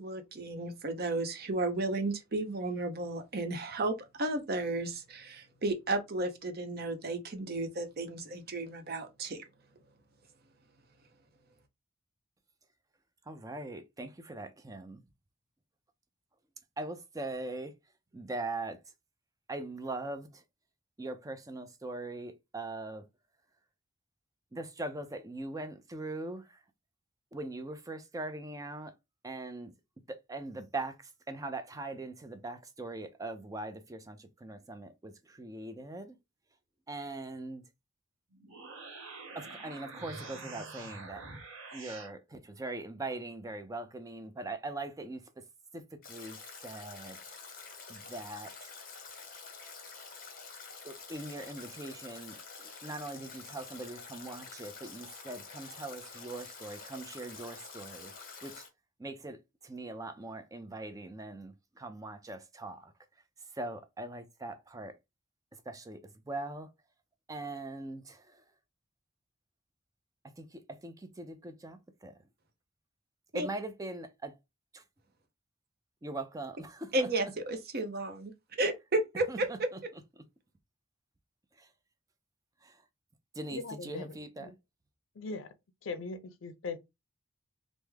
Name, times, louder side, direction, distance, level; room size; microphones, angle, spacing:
voice 1, 0.0-9.4 73.3-73.5 76.9-79.5, right 2 dB, 50° right, 0.7 m, -33 dB
voice 2, 13.3-15.0 16.8-17.8 18.1-18.8 19.5-20.4 21.0-23.0 24.5-26.6 27.3-28.9 29.2-29.7 30.1-36.2 36.9-37.6 39.3-41.2 41.7-45.2 45.7-47.2 47.9-48.7 50.8-58.1 58.4-58.6 59.0-62.9 63.5-64.9 65.7-66.0 66.3-66.7 67.3-68.4 70.4-72.1 73.3-74.4 74.7-74.8 76.0-77.1 79.3-79.6 81.6-81.7 82.6-82.8 83.3-84.5, right 2 dB, 20° right, 0.4 m, -41 dB
sound 1, 38.3-42.1, right 3 dB, 85° right, 1.1 m, -46 dB
Stream / Drip / Trickle dribble, 46.0-58.7, left 5 dB, 45° left, 1.0 m, -48 dB
voice 3, 83.5-84.5 85.2-85.5 85.8-86.8, left 4 dB, 75° left, 0.5 m, -40 dB
3.4 x 2.1 x 3.2 m
head